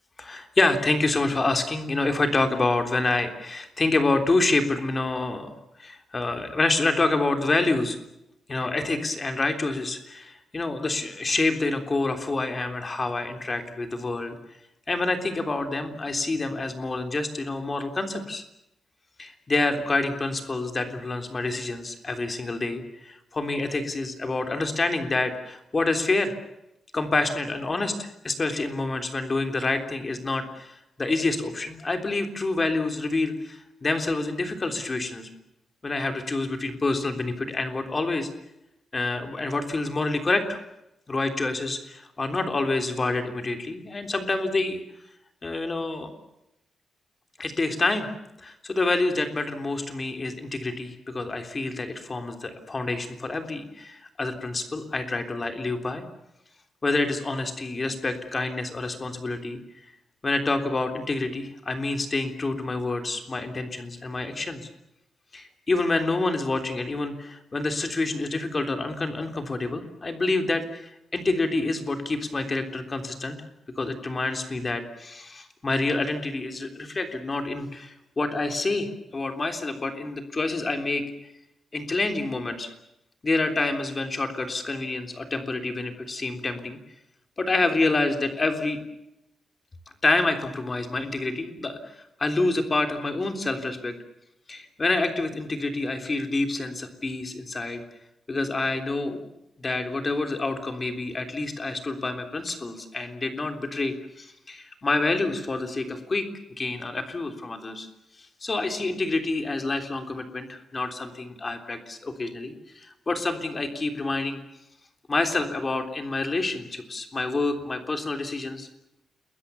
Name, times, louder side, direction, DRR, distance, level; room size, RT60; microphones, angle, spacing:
voice 1, 0.2-5.5 5.8-8.0 8.5-14.4 14.9-18.4 19.2-26.3 26.9-35.3 35.8-38.3 38.9-40.6 41.1-44.8 45.4-46.1 47.4-48.1 48.4-56.0 56.8-59.6 60.2-64.7 65.3-73.4 73.8-81.0 81.7-82.7 83.2-86.8 87.4-88.8 90.0-94.0 94.5-97.8 98.3-99.2 99.6-107.9 108.4-114.4 115.1-118.7, left 3 dB, 25° left, 6 dB, 3.4 m, -27 dB
29.5 x 21.5 x 7.0 m, 0.86 s
wide cardioid pair, 160°, 0 cm